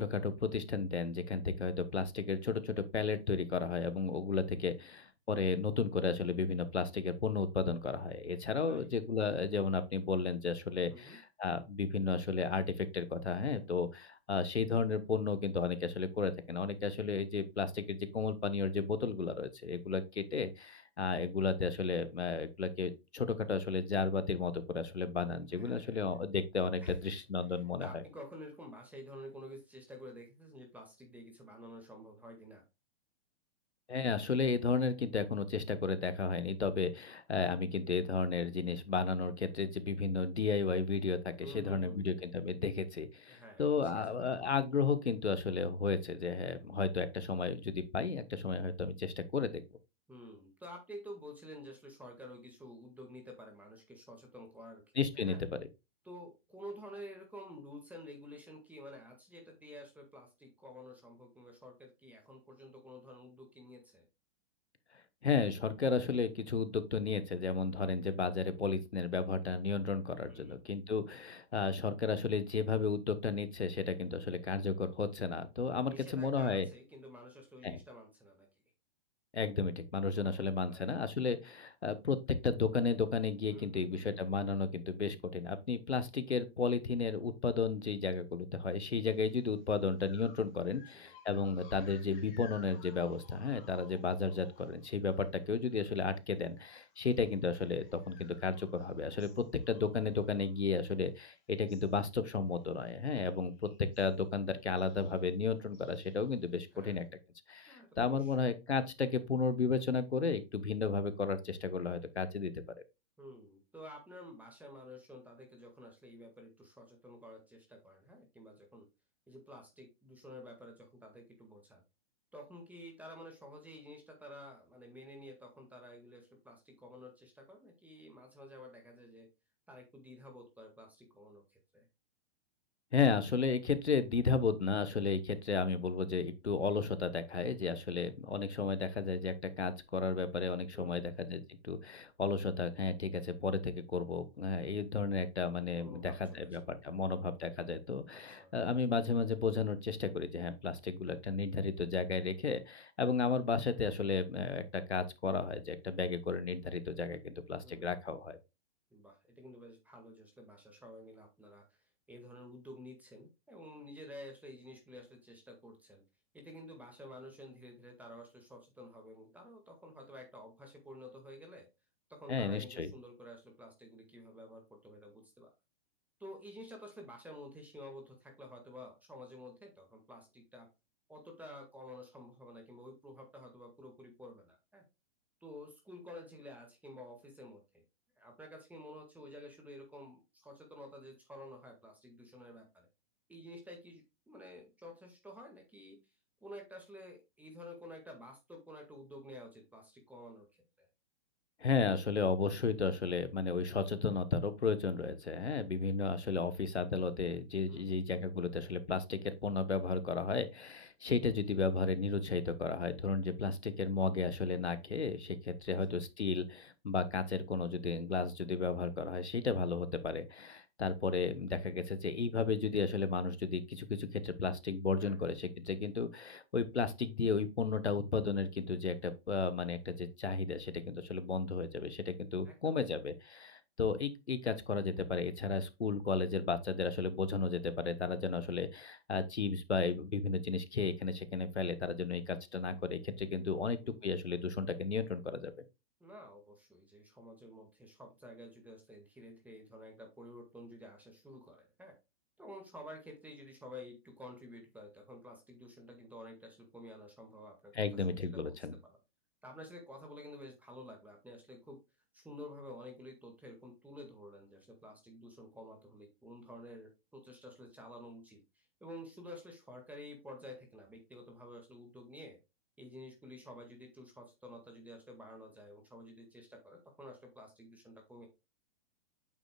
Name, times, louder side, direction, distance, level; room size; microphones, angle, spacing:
voice 1, 0.0-28.0 33.9-49.6 55.0-55.6 65.2-76.7 77.6-77.8 79.3-82.2 82.4-107.1 107.5-112.5 132.9-158.4 172.3-172.9 201.6-245.5 257.7-258.7, left 5 dB, 90° left, 1.2 m, -33 dB
voice 2, 25.5-26.2 26.8-27.2 27.8-32.6 41.4-42.1 43.3-44.3 50.1-54.8 55.1-55.4 56.0-64.1 70.3-70.5 75.7-78.5 80.1-80.9 83.4-84.1 90.9-91.1 106.7-107.1 107.7-108.5 113.2-118.9 119.3-121.8 122.3-129.3 129.7-131.9 140.8-141.1 145.8-146.6 146.8-147.0 148.1-148.6 157.6-157.9 158.9-166.0 166.3-171.7 172.1-175.5 176.2-180.7 181.1-184.9 185.4-187.8 188.2-192.9 193.3-196.1 196.4-200.9 207.7-208.0 215.7-216.0 225.0-225.3 232.5-232.8 243.5-244.0 246.0-252.0 252.4-258.6 258.8-258.9 259.4-261.8 262.1-272.4 272.8-278.3, left 1 dB, 5° right, 1.9 m, -51 dB
sound 1, 89.3-89.5 90.0-96.1 96.4-101.2 101.5-102.0 102.3-102.6 102.9-104.1 104.8-105.3 105.7-107.0, left 8 dB, 40° left, 2.4 m, -60 dB
8.8 x 6.7 x 2.3 m
hypercardioid pair, 120°, 32 cm